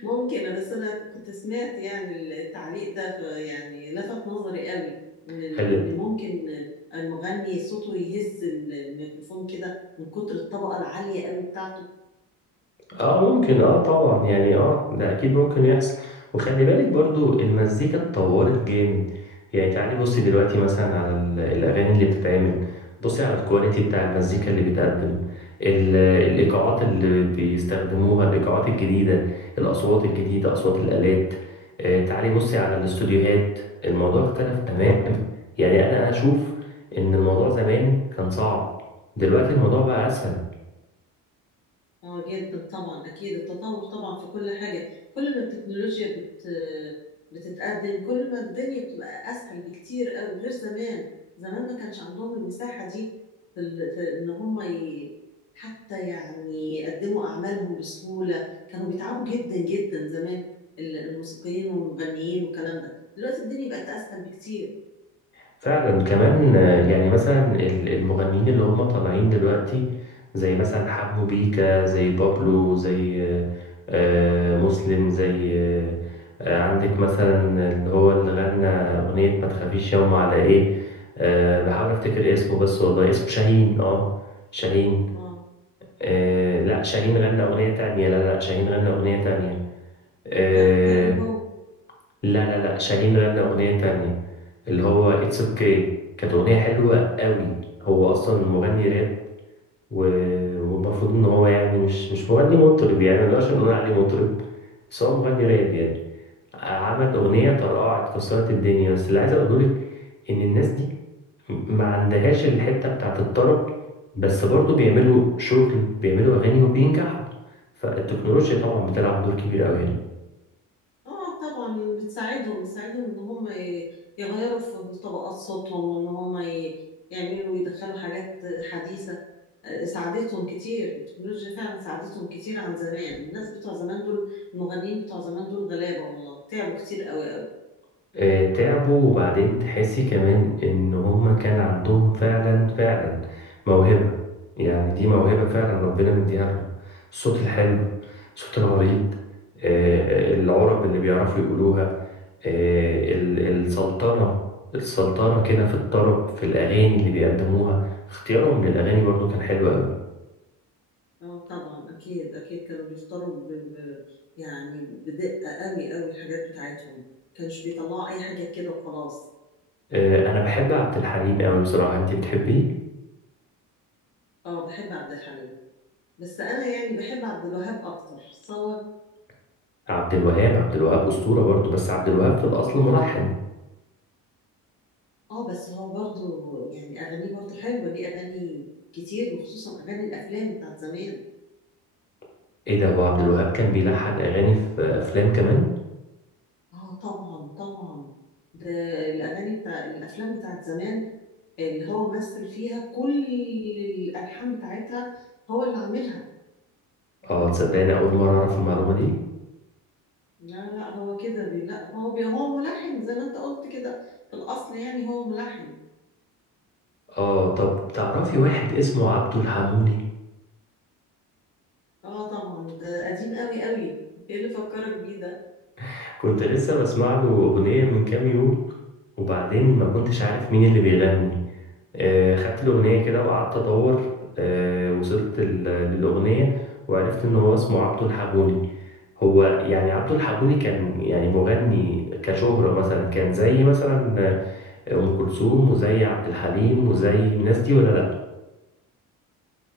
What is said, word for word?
ممكن، بس أنا كنت سمعت يعني التعليق ده فيعني لفت نظري أوي، إن ال حلو. إن ممكن المغني صوته يهز ال الميكروفون كده من كتر الطبقة العالية أوي بتاعته. آه ممكن، آه طبعًا، يعني آه، ده أكيد ممكن يحصل. وخلّي بالِك برضه المزيكا اتطوّرت جامد، يعني تعالي بُصّي دلوقتي مثلًا على ال الأغاني اللي بتتعمل، بُصّي على الquality بتاع المزيكا اللي بيتقدّم، ال الإيقاعات اللي بيستخدموها، الإيقاعات الجديدة، الأصوات الجديدة، أصوات الآلات، آآ تعالي بُصّي على الإستوديوهات، الموضوع اختلف تمامًا. يعني أنا أشوف إن الموضوع زمان كان صعب، دلوقتي الموضوع بقى أسهل. آه جدًا طبعًا، أكيد التطوّر طبعًا في كل حاجة، كل ما التكنولوجيا بت بتتقدّم، كل ما الدنيا بتبقى أسهل بكتير أوي غير زمان، زمان ما كانش عندهم المساحة دي في ال في إن هم ي حتى يعني يقدّموا أعمالهم بسهولة، كانوا بيتعبوا جدًا، جدًا زمان ال الموسيقيين والمغنيين والكلام ده، دلوقتي الدنيا بقت أسهل بكتير. فعلًا كمان آه، يعني مثلًا ال المغنيين اللي هم طالعين دلوقتي زي مثلًا حمو بيكا، زي بابلو، زي آآ مسلم، زي آآ عندِك مثلًا اللي هو اللي غنى أغنية ما تخافيش ياما على إيه، آآ باحاول أفتكر اسمه بس والله، اسمه شاهين، آه، شاهين. آه، آآ لأ، شاهين غنى أغنية تانية، لا، لأ، شاهين غنى أغنية تانية. لأ متهيألي آآ هو لا، لا، لأ، شاهين غنى أغنية تانية، اللي هو It's okay، كانت أغنية حلوة أوي. هو أصلًا مغني راب و والمفروض إن هو يعني مش مش مغني مطرب، يعني ما نقدرش نقول عليه مطرب، بس هو مغني راب يعني. عمل أغنية طرقعت كسرت الدنيا، بس اللي عايز أقوله لِك إن الناس دي م ما عندهاش الحتّة بتاعة الطرب، بس برضه بيعملوا شغل، بيعملوا أغاني وبينجحوا، فالتكنولوجيا طبعًا بتلعب دور كبير أوي هنا. اه طبعا بتساعدهم بتساعدهم ان هم ي- يغيروا في طبقات صوتهم وان هم ي- يعملوا ويدخلوا حاجات حديثة. آه، ساعدتهم كتير التكنولوجيا فعلا ساعدتهم كتير عن زمان الناس بتوع زمان دول المغنيين بتوع زمان دول غلابة والله تعبوا كتير قوي قوي. آه، تعبوا، وبعدين تحسي كمان ان هم كان عندهم فعلا فعلا موهبة، يعني دي موهبة فعلا ربنا مديها لهم، الصوت الحلو، الصوت العريض، آه، العرب اللي بيعرفوا يقولوها، آه، ال- السلطنة السلطنة كده في الطرب، في الأغاني اللي بيقدموها، اختيارهم للأغاني برضو كان حلو قوي. اه طبعا اكيد اكيد كانوا بيختاروا ب... ب... يعني بدقة قوي قوي الحاجات بتاعتهم كانوش بيطلعوا اي حاجة كده وخلاص. آه، أنا بحب عبد الحليم قوي بصراحة، أنت بتحبيه؟ اه بحب عبد الحليم بس انا يعني بحب عبد الوهاب اكتر تصور. عبد الوهاب عبد الوهاب أسطورة برضو، بس عبد الوهاب في الأصل ملحن. اه بس هو برضو يعني اغانيه برضو حلوه ليه اغاني كتير وخصوصا اغاني الافلام بتاعت زمان. ايه ده، هو عبد الوهاب كان بيلحن اغاني في افلام كمان؟ اه طبعا طبعا ده الاغاني بتاع الافلام بتاعت زمان اللي هو مثل فيها كل الالحان بتاعتها هو اللي عاملها. اه تصدقني اول مره اعرف المعلومه دي. لا لا هو كده بي لا هو بي هو ملحن زي ما انت قلت كده في الاصل يعني هو ملحن. اه طب تعرفي واحد اسمه عبده الحمولي؟ اه طبعا ده قديم قوي قوي ايه اللي فكرك بيه ده. كنت لسه بسمع له اغنيه من كام يوم، وبعدين ما كنتش عارف مين اللي بيغني، آه خدت الاغنيه كده وقعدت ادور، آه وصلت ال- للاغنيه، وعرفت ان هو اسمه عبده الحمولي. هو يعني عبده الحمولي كان يعني مغني كشهرة مثلا، كان زي مثلا آه، ام كلثوم وزي عبد الحليم وزي الناس دي ولا لا؟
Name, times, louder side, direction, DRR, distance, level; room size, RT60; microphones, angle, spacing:
voice 1, 0.0-5.0 5.2-6.6 6.9-11.8 42.0-44.8 45.1-46.9 47.3-51.0 51.4-53.1 53.5-55.1 55.5-58.4 58.7-60.5 60.8-62.9 63.2-64.7 85.1-85.4 86.8-87.6 90.5-91.4 121.0-123.8 124.2-126.8 127.1-129.2 129.6-137.5 161.2-164.0 164.4-167.0 167.3-169.2 174.4-175.5 176.2-178.8 185.3-188.6 188.9-191.2 196.7-198.1 198.5-201.1 201.6-205.2 205.5-206.2 210.4-215.7 222.0-223.9 224.3-225.3, left 2 dB, 70° left, -6 dB, 1.5 m, -31 dB
voice 2, 12.9-19.0 19.5-31.2 31.8-35.2 35.6-36.5 36.9-38.6 39.2-40.4 65.6-69.8 70.3-73.4 73.9-75.9 76.4-84.1 84.5-85.0 86.0-89.6 90.2-91.1 92.2-94.1 94.7-95.8 96.2-97.5 97.8-99.1 99.9-104.3 104.9-105.9 106.6-109.7 110.3-110.9 111.5-113.6 114.1-117.2 117.8-119.9 138.1-144.1 144.6-149.0 149.6-151.9 152.4-154.3 154.7-159.9 169.9-172.7 179.9-183.3 192.7-195.7 207.2-209.1 217.1-220.0 225.8-228.6 229.2-231.4 231.9-234.1 234.4-236.6 236.9-238.6 239.2-248.0, left 1 dB, 25° left, -1 dB, 1.4 m, -20 dB
5.4 x 3.1 x 2.3 m, 0.99 s
supercardioid pair, 65°, 44 cm